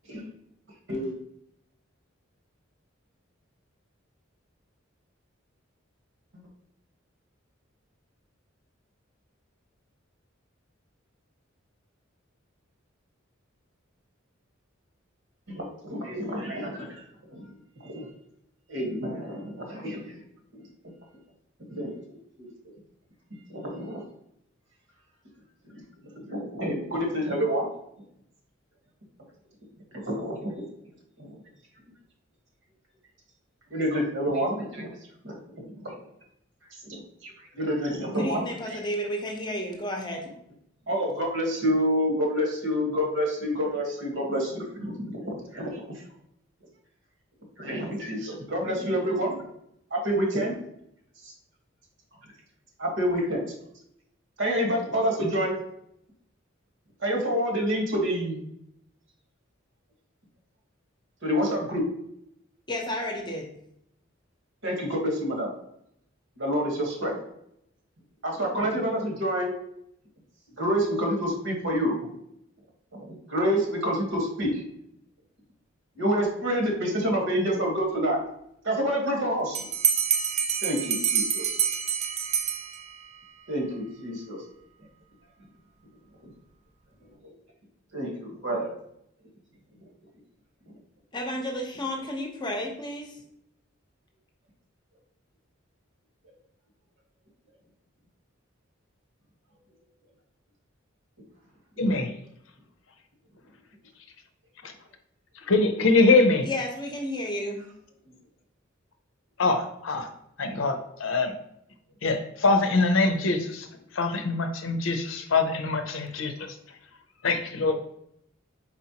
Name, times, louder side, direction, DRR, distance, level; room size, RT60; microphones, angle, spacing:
voice 1, 15.5-16.9 17.3-17.4 17.8-18.0 18.7-20.1 21.7-21.9 22.4-22.5 23.5-24.0 26.3-27.7 29.9-30.6 31.2-31.3 33.7-34.9 35.2-35.9 36.8-37.0 37.2-38.4 40.9-46.0 47.6-49.4 49.9-50.5 52.8-53.5 54.4-55.5 57.0-58.4 61.2-61.8 64.6-65.5 66.4-67.2 68.2-69.5 70.6-72.0 72.9-73.0 73.3-74.5 76.0-78.2 78.6-79.6 80.6-81.5 83.5-84.5 87.9-88.1 88.4-88.7, equal, 65° right, 0 dB, 1.4 m, -28 dB
voice 2, 38.1-40.3 62.7-63.5 91.1-93.2 106.4-107.6, left 1 dB, 20° left, 1 dB, 0.8 m, -32 dB
Bell, 79.5-83.2, right 7 dB, 35° right, 0.4 m, -27 dB
voice 3, 101.8-102.1 104.6-104.7 105.4-106.5 109.4-110.1 110.4-111.4 112.0-113.7 113.9-116.6 117.2-117.7, left 3 dB, 80° left, 6 dB, 0.6 m, -23 dB
4.3 x 4.3 x 2.8 m, 0.74 s
head